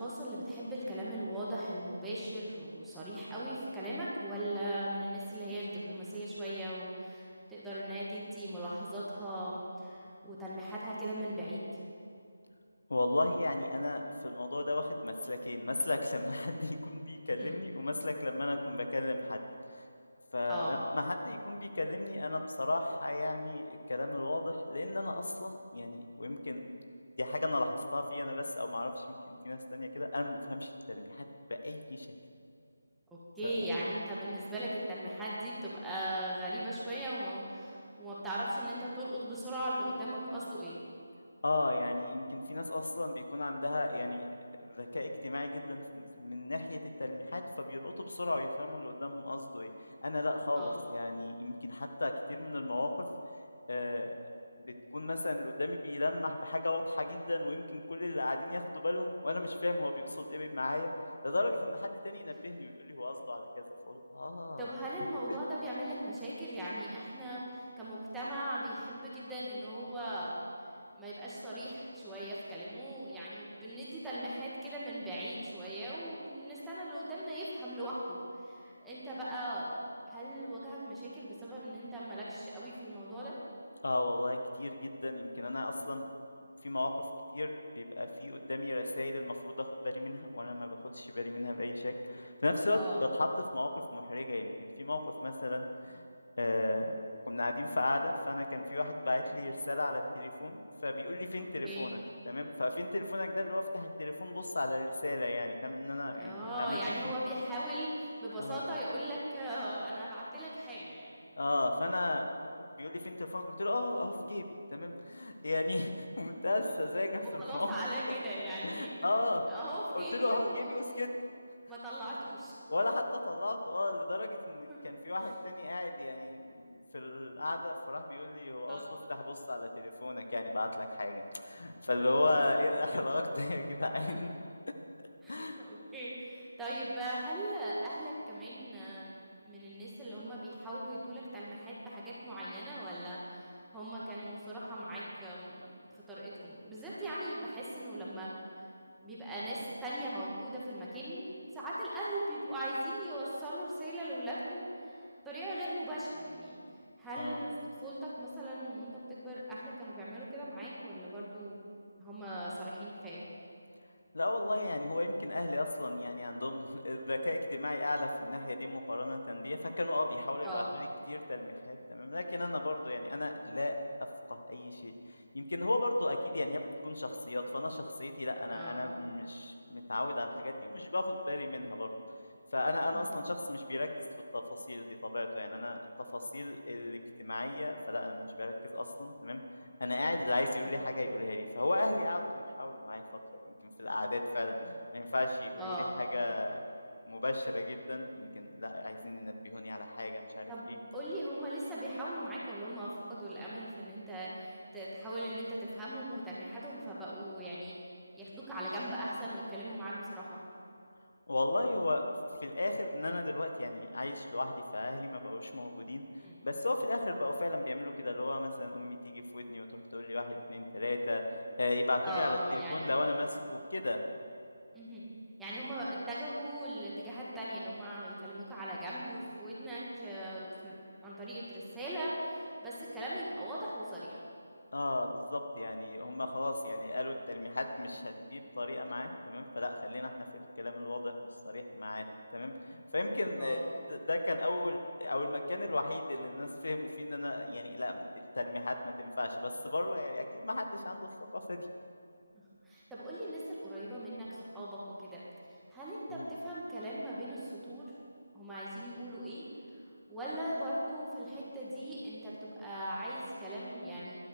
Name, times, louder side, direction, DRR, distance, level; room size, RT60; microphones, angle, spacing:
voice 1, 0.0-11.6 17.4-17.6 20.5-20.8 33.4-40.8 50.6-50.7 64.6-70.4 70.9-79.7 80.1-83.4 92.7-93.0 101.4-101.9 106.2-111.1 116.4-116.7 117.4-118.9 119.5-121.0 121.7-122.5 124.7-124.8 128.7-128.8 132.2-132.5 134.1-134.2 135.2-139.2 139.5-145.7 146.1-148.3 149.0-154.9 155.2-156.6 157.0-157.5 157.8-161.6 162.0-163.2 170.4-170.6 178.5-178.9 182.9-183.1 195.6-195.9 200.5-207.8 208.1-210.4 216.2-216.4 222.0-222.9 224.7-225.0 225.4-234.2 243.4-243.6 252.6-255.2 255.7-257.9 258.3-259.4 260.1-264.2, right 1 dB, 5° right, -8 dB, 1.5 m, -39 dB
voice 2, 12.9-19.4 19.7-19.8 20.3-26.8 27.2-32.1 33.4-33.5 41.4-44.3 44.6-49.7 50.0-53.0 53.7-54.2 54.9-60.9 61.2-64.7 65.3-65.4 83.8-86.0 86.6-86.9 87.3-96.0 96.4-97.0 97.3-102.0 102.2-107.1 108.4-108.6 111.4-117.8 118.6-119.4 119.9-121.1 122.7-134.3 135.3-135.6 157.2-157.4 164.1-173.7 174.3-174.9 175.3-181.9 182.5-183.9 184.3-185.8 186.1-189.4 189.8-193.0 193.8-196.6 197.1-200.8 211.3-212.1 212.4-216.0 216.4-224.0 234.7-241.1 241.4-242.0 242.3-243.6 243.9-251.7 256.1-256.3, left 2 dB, 65° left, 5 dB, 1.3 m, -35 dB
12.0 x 10.0 x 6.5 m, 2.5 s
figure-of-eight pair, 175°, 0 cm